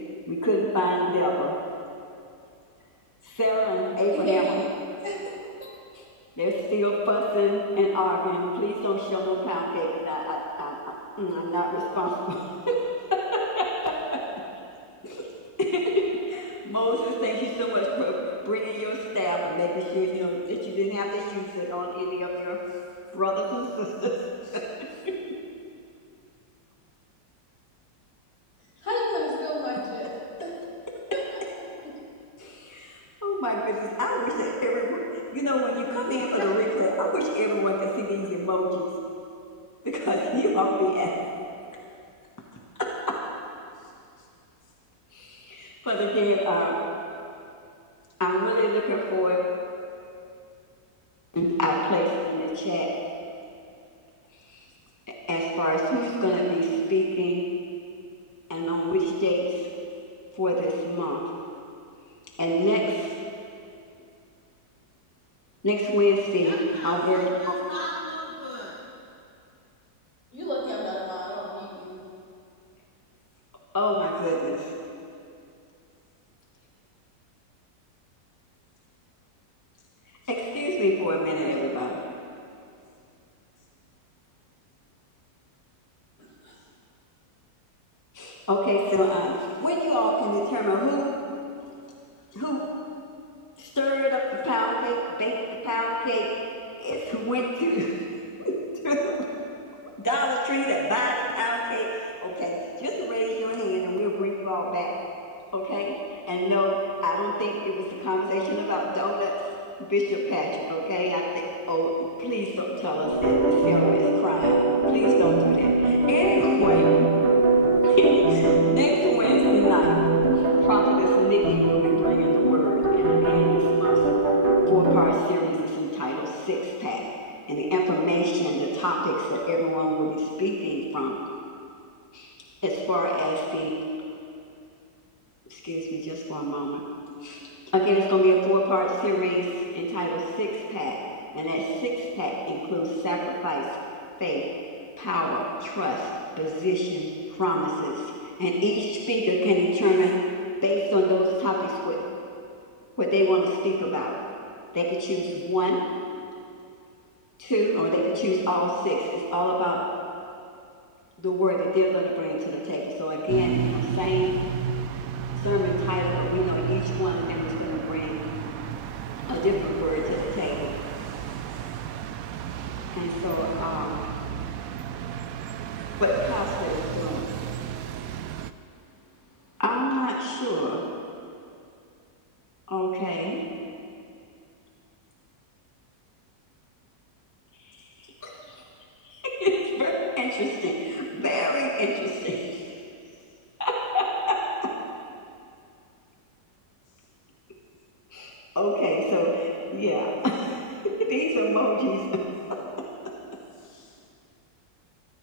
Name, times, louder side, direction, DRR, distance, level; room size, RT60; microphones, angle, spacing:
voice 1, 0.3-1.5 3.2-4.6 5.9-6.0 6.4-10.7 11.2-14.2 15.0-15.3 15.6-22.6 23.1-24.2 24.4-25.2 32.4-38.9 39.8-41.1 42.8-43.2 45.1-46.8 48.2-49.4 51.3-52.9 54.5-54.6 55.1-57.4 58.5-59.7 60.4-61.2 62.4-63.1 65.6-67.6 73.7-74.7 80.3-82.0 88.1-91.1 92.3-92.6 93.6-95.4 95.6-96.3 96.8-98.0 98.4-99.2 100.0-104.9 105.5-109.5 109.9-114.6 114.9-117.1 117.8-120.0 120.3-124.0 124.7-131.2 132.1-132.4 132.6-133.8 135.5-136.8 137.2-137.4 137.7-141.0 141.3-143.6 144.2-144.4 145.0-146.1 146.4-148.1 148.4-150.3 150.6-152.0 153.0-154.2 154.7-155.8 157.4-159.8 161.2-164.3 165.4-168.2 169.3-170.7 171.1-171.3 172.9-174.0 176.0-177.3 179.6-180.8 182.7-183.4 189.0-192.7 193.6-194.7 198.1-202.2 202.5-203.1 203.7-203.8, equal, 10° left, -1 dB, 1.2 m, -26 dB
voice 2, 4.1-4.6 5.0-5.3 5.6-5.7 28.8-30.1 30.4-30.5 31.1-31.9 70.3-72.0 86.4-86.5, equal, 40° left, -6 dB, 5.0 m, -30 dB
voice 3, 36.0-36.4 66.4-68.8, left 1 dB, 65° left, -4 dB, 2.1 m, -36 dB
sound 1, 113.0-125.0, right 2 dB, 35° right, 3.1 m, -21 dB
sound 2, 163.3-178.5, right 10 dB, 75° right, 0.8 m, -33 dB
23.5 x 14.0 x 3.3 m, 2.4 s
omnidirectional pair, 1.9 m